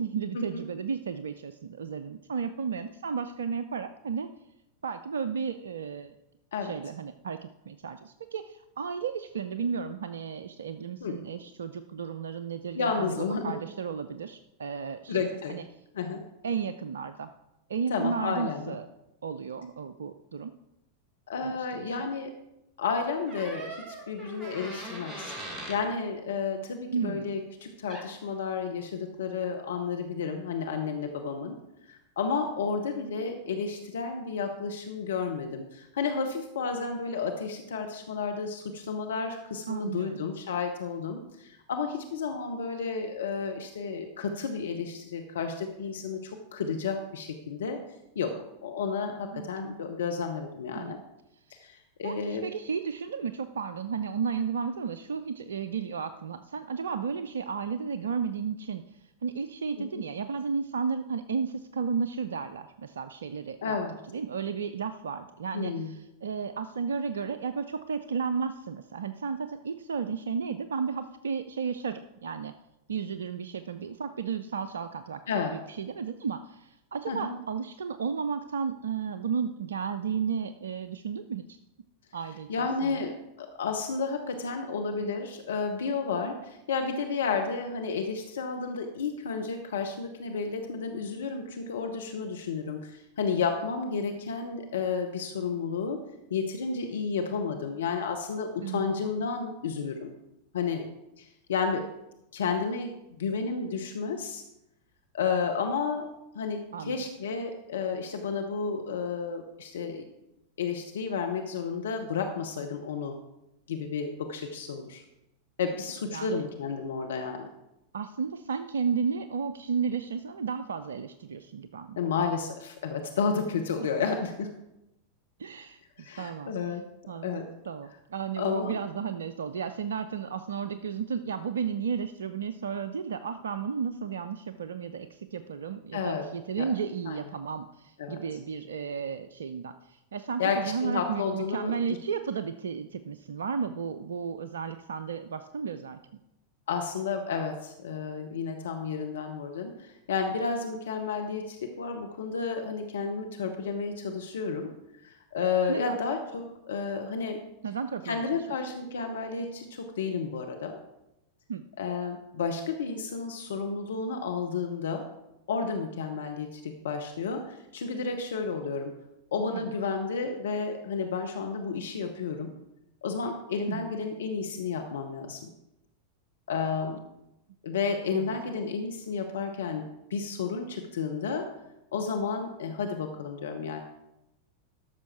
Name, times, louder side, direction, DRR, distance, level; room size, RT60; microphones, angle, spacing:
voice 1, 0.0-4.3 4.8-6.2 6.6-15.6 16.4-17.3 17.7-18.8 19.2-20.5 21.4-22.1 26.9-27.4 39.7-40.3 49.3-49.7 50.8-51.0 52.0-63.8 64.1-72.5 72.9-75.2 75.5-81.6 82.1-82.9 98.6-99.0 106.7-107.0 115.6-115.7 116.1-116.4 117.9-122.1 125.4-126.6 127.1-146.0 155.7-156.0 157.6-158.2 161.5-161.6 169.5-169.7 173.7-173.9 178.1-178.5, right 6 dB, 65° right, 11 dB, 0.4 m, -33 dB
voice 2, 12.7-13.6 15.1-15.6 15.9-16.2 17.9-18.8 21.3-22.3 22.8-31.6 31.8-47.8 48.2-48.3 48.6-51.0 51.5-52.5 59.8-60.0 63.6-63.9 65.5-65.9 75.3-75.6 77.1-77.4 82.5-96.0 96.3-100.1 100.5-100.9 101.2-101.8 102.3-102.9 103.2-104.4 105.1-106.1 106.3-110.0 110.6-113.2 113.7-115.0 115.6-117.5 122.0-124.5 126.0-126.8 127.2-127.4 128.4-128.7 135.9-136.2 136.6-136.7 137.1-137.2 138.0-138.2 140.4-141.7 146.7-154.7 155.0-157.4 158.0-160.8 161.8-165.1 165.5-168.9 169.3-172.5 173.0-175.5 176.5-177.0 177.6-181.5 181.9-183.8, left 5 dB, 65° left, 4 dB, 0.8 m, -31 dB
sound 1, 23.3-25.8 27.9-28.1, right 1 dB, 20° right, 2.0 m, -40 dB
12.5 x 6.2 x 4.4 m, 0.91 s
figure-of-eight pair, 90°, 0 cm